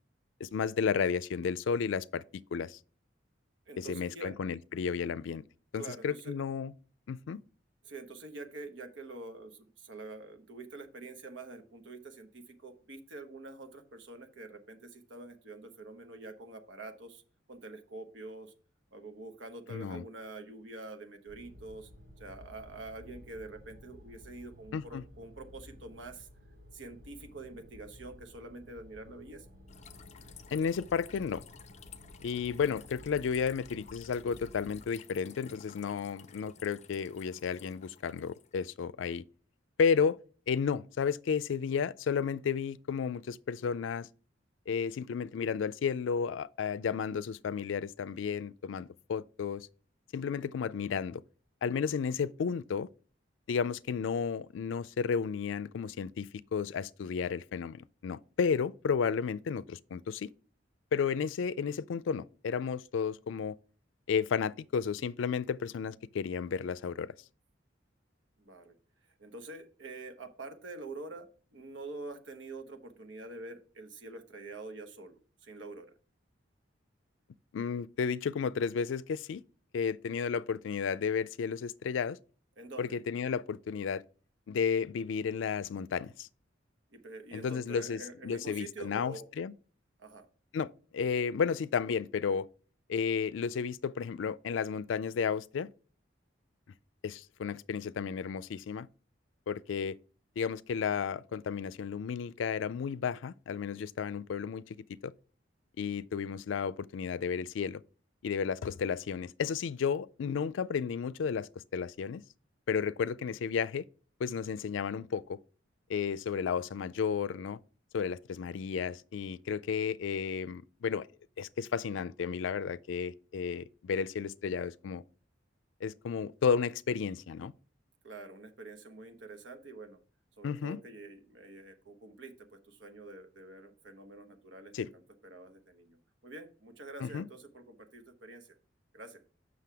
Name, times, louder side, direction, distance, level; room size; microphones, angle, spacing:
voice 1, 0.4-2.8 3.8-5.4 5.7-6.7 7.1-7.4 19.7-20.0 24.7-25.0 30.5-31.4 32.2-39.2 39.8-40.2 40.5-44.1 44.7-49.7 50.1-51.2 51.6-52.9 53.5-60.3 60.9-63.6 64.1-67.1 77.5-79.4 79.7-82.2 82.8-84.0 84.5-86.3 87.3-89.5 90.5-92.5 92.9-95.7 97.0-98.9 99.5-100.0 100.4-105.1 105.8-107.8 108.2-112.2 112.7-113.9 114.2-115.4 115.9-117.6 117.9-121.1 121.4-125.0 125.8-127.5 130.4-130.8 134.7-134.9 137.0-137.3, left 6 dB, 90° left, 0.4 m, -32 dB
voice 2, 3.7-4.4 5.8-6.4 7.8-17.2 17.5-18.5 18.9-21.9 22.2-26.3 26.7-29.4 68.4-68.8 69.2-75.9 82.6-82.9 86.9-89.3 90.0-90.3 128.0-130.0 130.4-136.0 136.2-138.5 138.9-139.2, right 2 dB, 75° right, 1.1 m, -46 dB
sound 1, 21.3-34.8, left 1 dB, 55° right, 2.5 m, -54 dB
sound 2, 29.7-38.6, left 6 dB, 40° left, 0.5 m, -54 dB
7.6 x 6.1 x 3.5 m
head